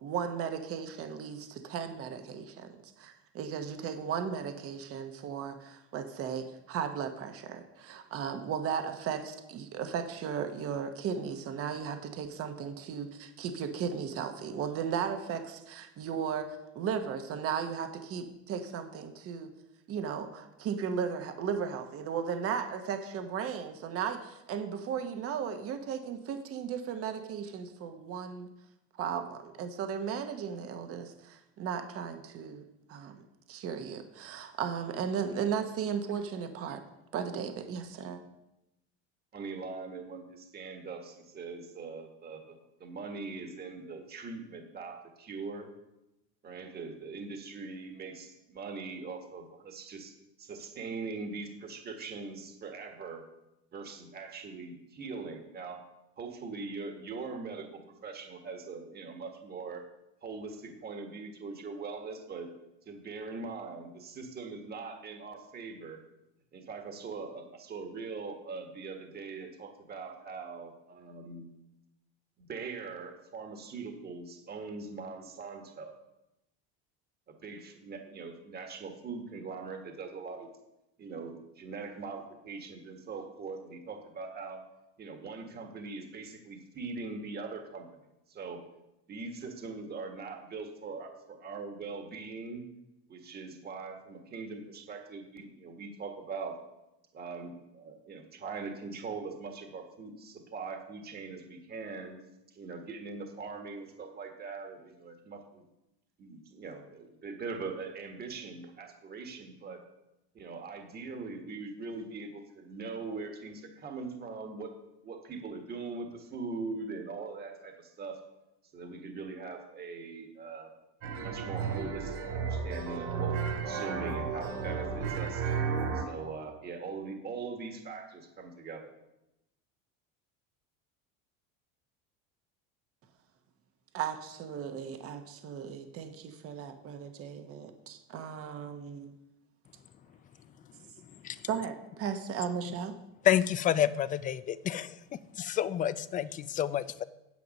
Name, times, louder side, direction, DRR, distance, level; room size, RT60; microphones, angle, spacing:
voice 1, 0.0-19.5 19.9-28.5 29.0-32.6 32.9-36.8 37.1-38.2 133.9-139.2 141.5-142.9, right 7 dB, 45° right, 7 dB, 1.2 m, -36 dB
voice 2, 39.3-45.7 46.4-50.1 50.4-53.2 53.7-55.8 56.2-59.8 60.2-62.5 62.9-66.0 66.5-71.4 72.4-75.9 77.3-80.5 81.0-84.6 85.0-88.0 88.3-88.6 89.1-92.6 93.1-96.6 97.1-102.2 102.5-105.6 106.2-109.8 110.4-114.7 115.0-118.2 118.7-120.7 121.2-125.4 125.9-128.9, right 4 dB, 30° right, 4 dB, 1.6 m, -41 dB
sound 1, 121.0-126.0, right 6 dB, 60° right, 2.8 m, -33 dB
voice 3, 143.2-145.0 145.3-147.0, left 10 dB, 25° left, 15 dB, 0.4 m, -29 dB
9.4 x 7.7 x 5.4 m, 0.89 s
supercardioid pair, 125°, 32 cm